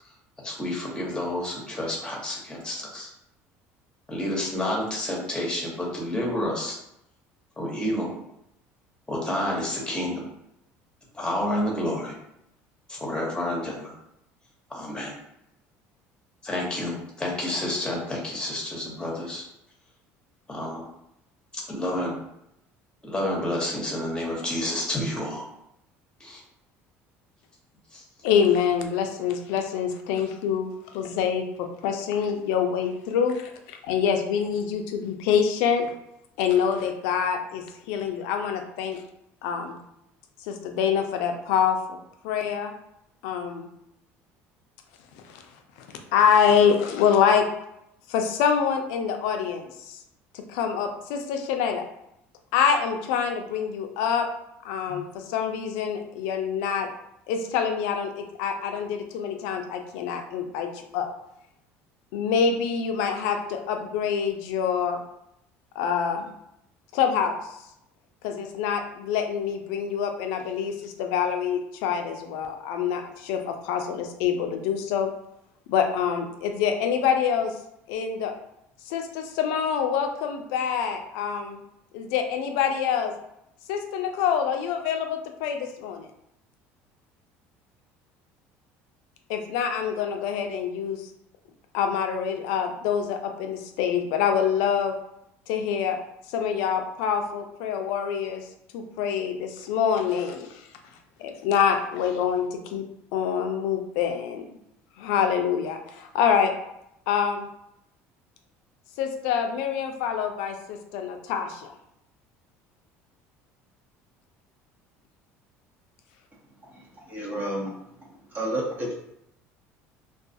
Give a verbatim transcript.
as we forgive those who trespass against us. And lead us not into temptation, but deliver us from evil. For thine is the kingdom, the power, and the glory, forever and ever. Amen. Thank you. Thank you, sister. And thank you, sisters and brothers. Um, love and, love and blessings in the name of Jesus to you all. Amen. Blessings, blessings. Thank you, Jose, for pressing your way through. And yes, we need you to be patient and know that God is healing you. I want to thank um, Sister Dana for that powerful prayer. Um, I would like for someone in the audience to come up. Sister Shanetta, I am trying to bring you up. Um, for some reason, you're not. It's telling me I don't. I, I don't did it too many times. I cannot invite you up. Maybe you might have to upgrade your uh, Clubhouse, because it's not letting me bring you up. And I believe Sister Valerie tried as well. I'm not sure if Apostle is able to do so. But um, is there anybody else in the... Sister Simone, welcome back. Um, is there anybody else? Sister Nicole, are you available to pray this morning? If not, I'm going to go ahead and use our moderator. Uh, those are up in the stage. But I would love to hear some of y'all powerful prayer warriors to pray this morning. If not, we're going to keep on moving. Hallelujah. All right. Um, Sister Miriam, followed by Sister Natasha. Yeah, um, uh, if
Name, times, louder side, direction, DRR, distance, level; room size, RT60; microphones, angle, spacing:
voice 1, 0.4-3.1 4.1-6.8 7.6-8.1 9.1-10.3 11.1-12.2 12.9-13.9 14.7-15.1 16.4-19.4 20.5-20.8 21.7-22.2 23.0-25.4 26.2-26.4 27.9-28.0, left 1 dB, 15° left, -2 dB, 0.9 m, -29 dB
voice 2, 28.2-35.9 36.4-39.0 39.4-39.7 40.4-42.0 42.2-42.7 43.2-43.7 45.3-45.4 46.1-47.5 48.1-50.0 50.3-51.8 52.5-54.3 54.6-56.9 57.3-61.1 62.1-65.0 65.8-66.4 66.9-67.4 68.2-75.1 75.7-77.5 77.9-78.3 78.9-81.6 81.9-83.1 83.7-86.1 89.3-91.0 91.7-95.0 95.5-96.0 96.3-98.4 98.7-100.7 101.2-102.8 103.1-104.4 105.0-106.5 107.1-107.5 109.0-111.7, left 7 dB, 80° left, 5 dB, 0.4 m, -26 dB
voice 3, 117.1-117.7 118.3-118.9, right 1 dB, 35° right, -3 dB, 0.9 m, -29 dB
2.3 x 2.3 x 2.6 m, 0.80 s
supercardioid pair, 100°, 6 cm